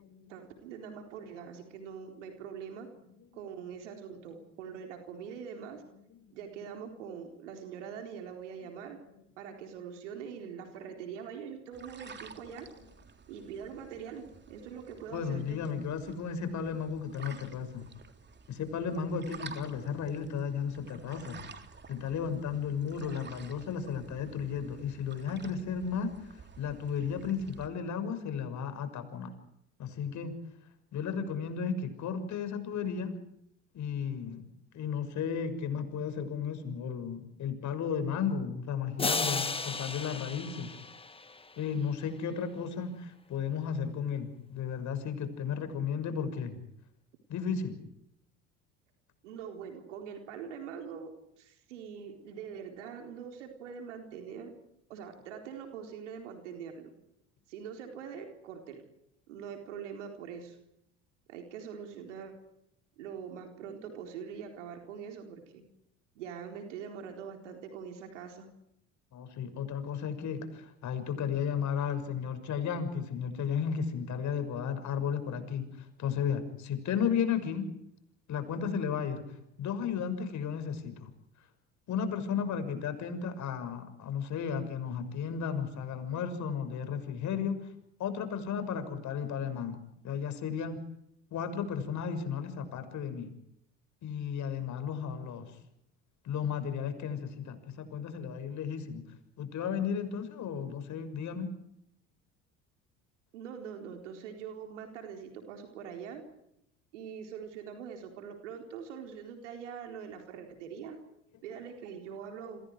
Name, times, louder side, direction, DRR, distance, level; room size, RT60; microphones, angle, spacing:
voice 1, 0.3-2.9 3.3-5.8 6.3-9.0 9.4-12.7 13.3-15.6 49.2-51.1 51.4-54.5 54.9-56.9 57.5-58.8 59.3-60.6 61.3-62.3 63.0-65.6 66.2-68.5 103.3-106.2 106.9-111.0 111.4-112.6, right 7 dB, 85° right, 3 dB, 4.2 m, -43 dB
sound 1, 11.7-27.7, right 5 dB, 30° right, 3.3 m, -51 dB
voice 2, 15.1-17.9 18.5-21.4 21.9-29.3 29.8-30.3 30.9-33.1 33.7-34.4 34.7-40.7 41.6-46.6 47.3-47.8 69.1-77.7 78.3-79.2 79.6-81.1 81.9-87.6 88.0-90.8 91.3-93.3 94.0-95.5 96.2-99.0 99.4-101.5, left 7 dB, 55° left, 9 dB, 6.4 m, -34 dB
sound 2, 39.0-41.8, left 3 dB, 15° left, 1.6 m, -34 dB
30.0 x 26.0 x 4.9 m, 0.78 s
hypercardioid pair, 70°, 35 cm